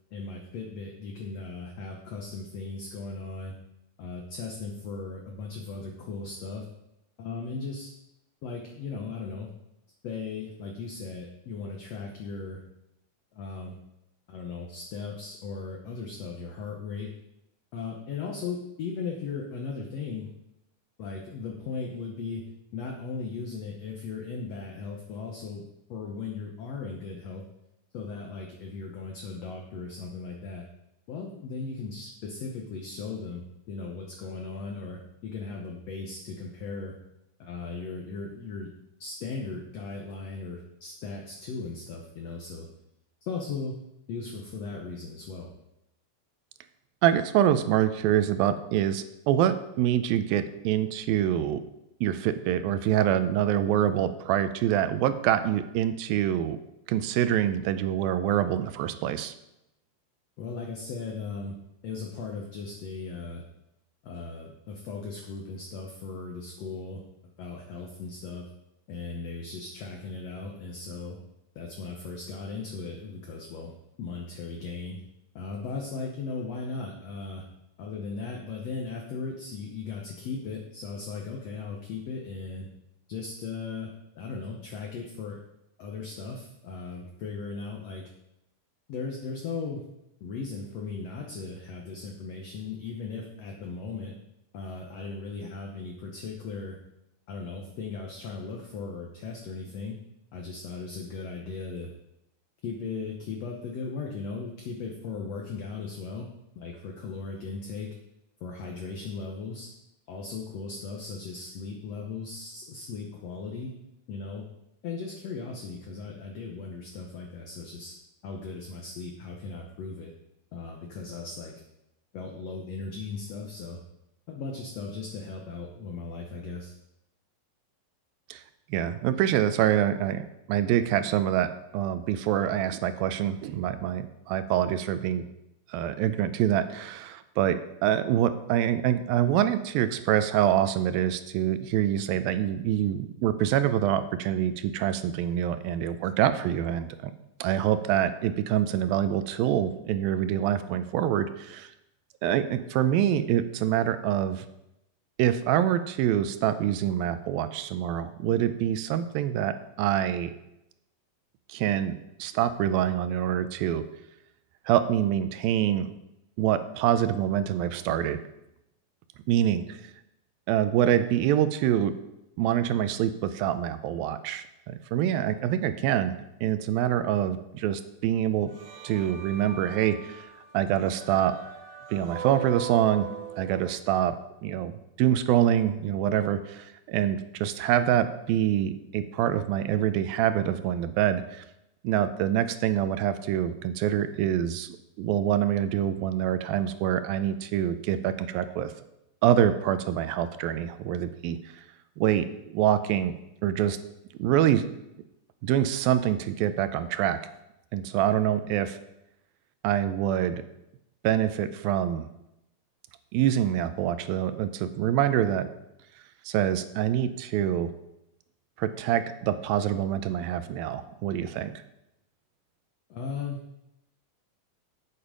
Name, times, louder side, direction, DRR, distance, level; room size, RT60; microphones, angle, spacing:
voice 1, 0.1-3.6 4.0-6.7 7.2-7.9 8.4-9.5 10.0-12.6 13.3-13.8 14.3-17.1 17.7-20.3 21.0-22.4 22.7-27.4 27.9-30.6 31.1-37.0 37.4-38.7 39.0-42.7 43.2-43.8 44.1-45.5 60.4-61.6 61.8-63.4 64.0-67.0 67.4-68.5 68.9-71.2 71.6-75.0 75.4-77.4 77.8-82.7 83.1-85.4 85.8-88.1 88.9-89.8 90.2-94.2 94.5-96.8 97.3-100.0 100.3-101.9 102.6-106.3 106.6-107.9 108.4-109.7 110.1-113.7 114.1-114.5 114.8-118.0 118.2-120.1 120.5-121.5 122.1-123.8 124.3-126.7 222.9-223.4, left 4 dB, 65° left, 1 dB, 1.7 m, -37 dB
voice 2, 47.0-51.6 52.0-56.6 56.9-59.3 128.3-128.4 128.7-130.2 130.5-135.3 135.7-147.1 147.4-151.7 152.2-154.5 155.2-160.3 161.5-161.9 162.2-163.8 164.7-165.9 166.4-168.2 169.3-169.8 170.5-171.9 172.4-178.5 178.8-180.3 180.5-181.4 181.9-183.1 183.4-184.2 184.4-191.4 191.8-198.7 199.2-201.4 202.0-203.1 203.4-203.8 204.2-204.6 205.4-207.2 207.7-208.8 209.6-210.4 211.0-212.1 213.1-215.5 216.3-217.7 218.6-221.5, right 11 dB, 90° right, 11 dB, 2.4 m, -25 dB
sound 1, 178.5-183.7, right 8 dB, 70° right, 1.5 m, -39 dB
8.8 x 8.7 x 5.1 m, 0.86 s
omnidirectional pair, 4.1 m